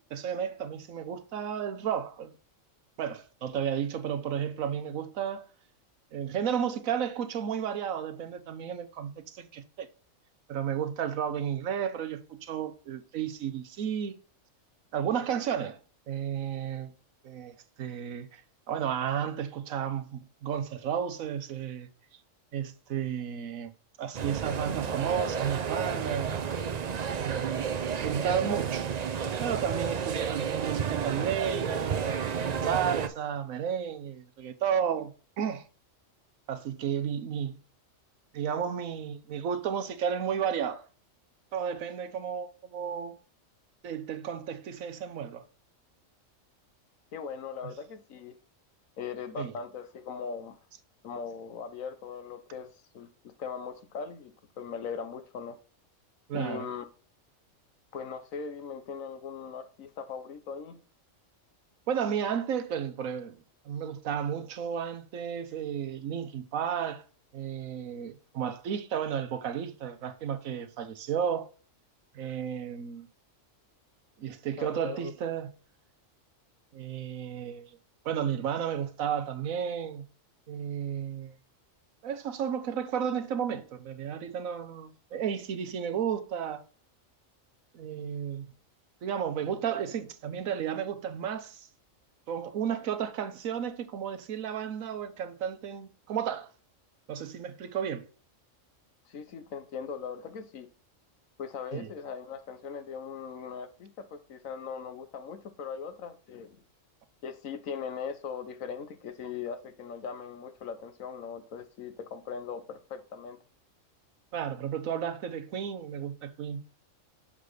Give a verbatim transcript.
te soy honesto, a mí sí me gusta el rock. Bueno, no te había dicho, pero por ejemplo, a mí me gusta... El género musical escucho muy variado, depende también del contexto en que esté. Pero me gusta el rock en inglés, pero yo escucho A C D C, algunas canciones. Eh, este, bueno, antes escuchaba Guns N' Roses, eh, este, así esas bandas famosas, me gustaban mucho. Pero también escuché también música caribeña, salsa, merengue, reggaetón. Así que mi, mi digamos, mi, mi gusto musical es muy variado. Todo depende de cómo, cómo de, del contexto y se desenvuelva. Qué bueno, la verdad que sí, eres sí. bastante así como, como abierto en lo que es el, el tema musical y pues me alegra mucho, ¿no? Claro. Y, pues no sé, dime, ¿tiene algún artista favorito ahí? Bueno, a mí antes, por ejemplo, a mí me gustaba mucho antes eh, Linkin Park, eh, como artista, bueno, el vocalista, lástima que falleció. Eh, este, ¿qué otro artista? Eh, bueno, Nirvana me gustaba también. Eh, esos son los que recuerdo en este momento. En realidad ahorita no... no A C D C me gusta. Eh, digamos, me gusta... Es decir, a mí en realidad me gustan más con unas que otras canciones que como decir la banda o el cantante en, como tal. No sé si me explico bien. Sí, sí, te entiendo, la verdad que sí. Pues a veces sí. hay unas canciones de un, un artista, pues quizás no nos gusta mucho, pero hay otras que, que sí tienen eso diferente, que sí hace que nos llamen mucho la atención, ¿no? Entonces sí, te comprendo perfectamente. Claro, por ejemplo, tú hablaste de Queen, me gusta Queen.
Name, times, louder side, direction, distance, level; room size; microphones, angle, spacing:
voice 1, 0.0-2.3 3.0-5.4 6.1-9.9 10.5-14.2 14.9-15.8 16.1-16.9 17.2-18.4 18.7-21.9 22.5-23.7 24.0-26.3 27.2-27.7 28.0-28.9 29.4-35.6 36.5-37.6 38.3-40.8 41.5-43.2 43.8-45.4 49.4-49.5 56.3-56.7 61.9-63.4 63.6-67.0 67.3-71.5 72.1-73.1 74.2-75.5 76.7-77.8 78.0-80.0 80.5-81.3 82.0-86.6 87.7-88.5 89.0-91.7 92.3-96.5 97.1-98.1 101.7-101.9 114.3-116.6, right 8 dB, 90° right, 1.3 m, -33 dB
sound 1, 24.1-33.1, right 7 dB, 50° right, 0.5 m, -31 dB
voice 2, 47.1-48.4 49.0-50.6 51.0-55.6 56.3-56.8 57.9-60.8 74.6-75.1 99.0-100.7 101.4-106.6 107.2-113.4, left 6 dB, 85° left, 1.4 m, -39 dB
6.6 x 4.9 x 3.9 m
omnidirectional pair, 1.4 m